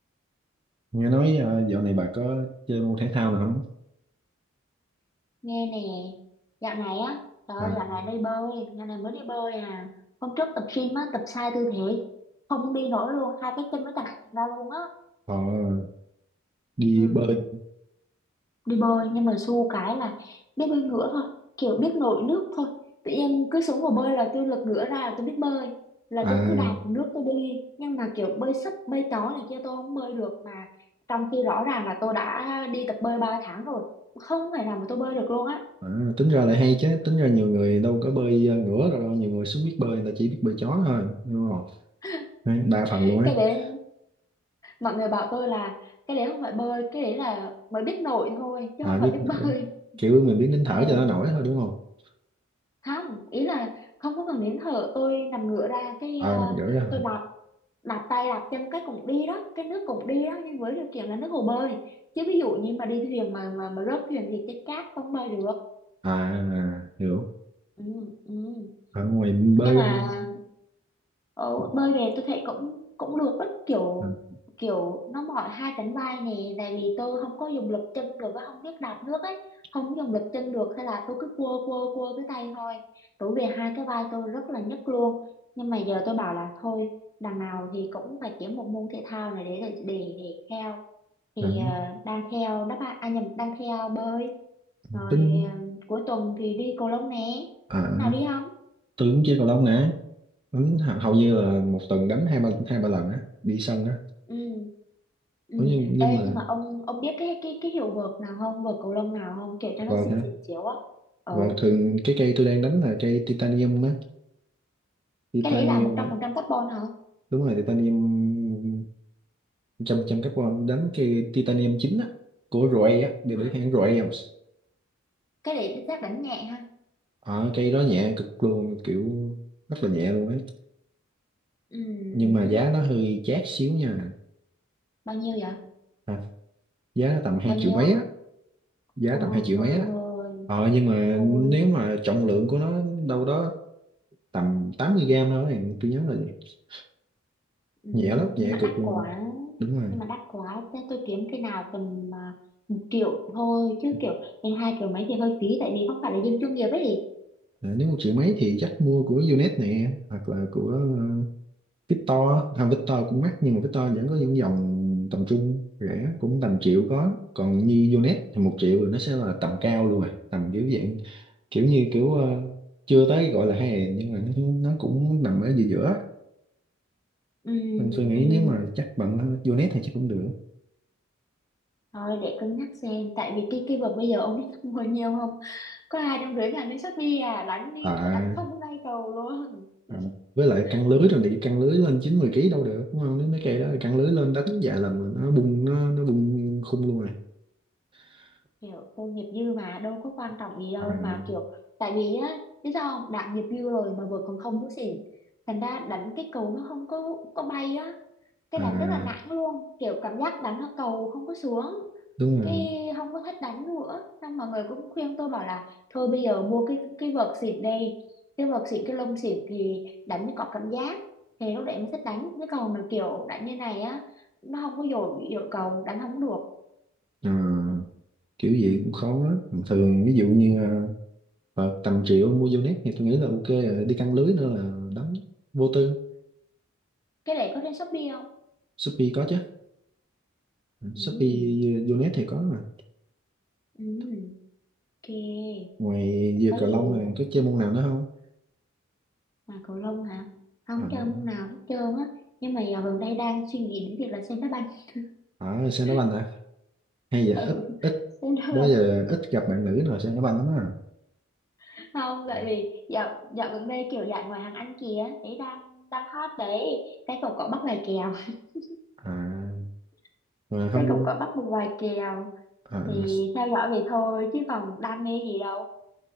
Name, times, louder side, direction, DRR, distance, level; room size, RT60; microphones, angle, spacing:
voice 1, 0.9-3.7 7.6-7.8 15.3-15.9 16.8-17.4 26.2-26.8 35.8-41.7 42.5-43.3 48.8-49.5 50.0-51.8 56.2-56.9 66.0-67.3 68.9-70.1 74.0-74.1 91.4-91.8 94.9-95.5 97.7-98.1 99.0-100.0 100.5-104.0 105.6-106.4 109.9-110.3 111.3-114.0 115.3-116.1 117.3-118.8 119.8-122.1 122.5-124.3 127.3-129.4 129.7-130.5 132.1-134.1 136.1-136.2 137.0-138.1 139.0-139.9 140.5-143.6 144.3-146.3 146.7-146.8 147.9-149.1 149.6-150.0 157.6-161.3 161.9-171.2 171.5-172.6 172.9-176.0 177.8-180.3 187.8-188.4 189.9-190.1 190.4-197.2 198.2-198.3 200.8-201.3 208.6-209.1 212.2-212.7 227.2-227.8 228.4-231.0 231.6-235.2 235.5-236.0 238.8-239.4 240.8-242.6 245.8-248.1 250.8-251.2 255.4-256.3 257.1-258.0 258.5-260.7 269.0-269.7 270.5-271.1 272.7-273.2, right 1 dB, 25° right, 4 dB, 0.6 m, -23 dB
voice 2, 5.4-6.3 6.6-7.2 7.5-12.0 12.5-14.9 16.9-17.4 18.7-21.3 21.6-22.8 23.0-25.8 26.1-30.7 31.1-33.8 34.1-35.6 42.0-42.2 42.9-43.8 44.6-49.7 50.7-51.1 52.8-56.5 56.9-57.2 57.8-65.6 67.8-68.7 69.6-70.4 71.4-74.1 74.6-79.3 79.7-82.8 83.2-85.2 85.6-86.9 87.2-90.8 91.4-94.3 94.9-97.5 97.9-98.5 104.3-104.7 105.5-110.2 110.5-110.8 111.3-111.6 115.4-116.9 123.4-123.5 125.4-126.6 131.7-132.6 135.1-135.7 137.5-137.9 139.1-140.5 141.2-141.7 147.8-149.6 149.9-152.4 152.7-157.0 177.4-178.6 181.9-190.0 190.7-190.8 198.6-201.5 201.8-205.0 205.5-207.9 208.5-211.9 212.4-215.7 215.9-217.9 218.4-221.0 221.4-224.0 224.4-226.5 228.6-229.0 237.3-238.3 241.0-241.6 243.8-244.4 245.0-245.7 246.5-247.2 249.5-250.4 250.7-255.1 255.9-256.0 257.4-257.6 258.2-258.7 261.6-268.7 270.7-272.4 272.9-275.7, left 1 dB, 15° left, 4 dB, 1.0 m, -29 dB
11.0 x 4.5 x 4.0 m, 0.78 s
head